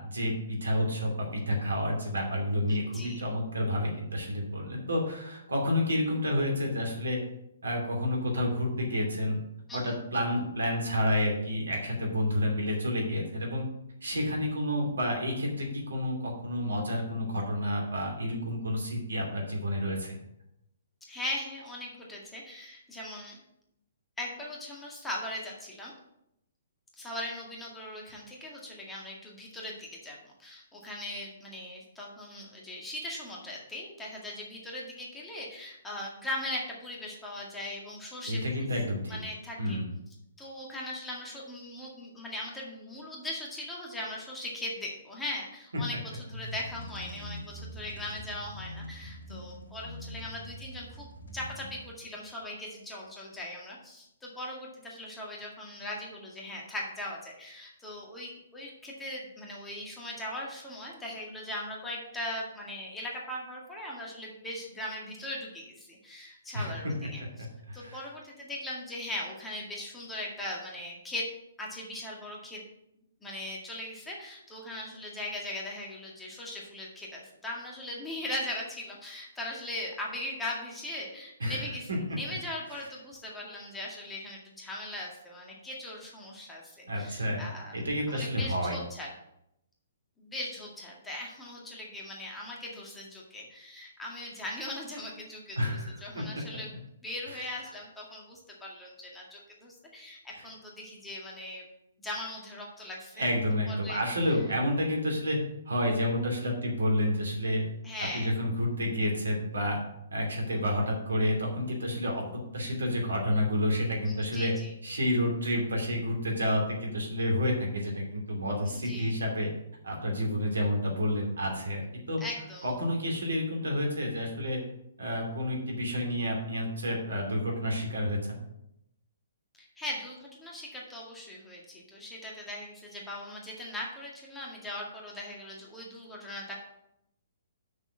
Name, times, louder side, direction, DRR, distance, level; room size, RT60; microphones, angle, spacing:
voice 1, 0.0-7.2 7.6-9.4 9.7-13.7 14.0-20.1 38.3-39.2 39.6-39.9 66.5-66.8 67.7-68.1 81.4-81.6 86.9-87.5 87.7-88.8 95.6-96.0 97.3-97.4 100.3-100.5 103.2-105.4 105.6-107.6 108.1-109.8 110.1-112.2 112.5-114.5 114.8-119.5 119.8-122.2 122.6-124.6 125.0-128.4, left 1 dB, 70° right, 1 dB, 2.7 m, -29 dB
voice 2, 21.1-23.4 24.2-25.9 27.0-38.7 39.1-39.8 40.4-51.1 51.3-67.5 67.7-71.3 71.6-72.6 73.2-87.8 88.1-89.1 90.2-96.7 97.0-101.6 102.0-103.3 103.7-104.0 107.8-108.3 114.1-114.7 118.7-119.2 122.2-122.7 129.6-136.6, left 1 dB, 10° left, -3 dB, 2.0 m, -39 dB
sound 1, 46.3-52.3, equal, 65° left, 1.7 m, -44 dB
6.9 x 6.5 x 6.0 m, 0.80 s
figure-of-eight pair, 120°, 0 cm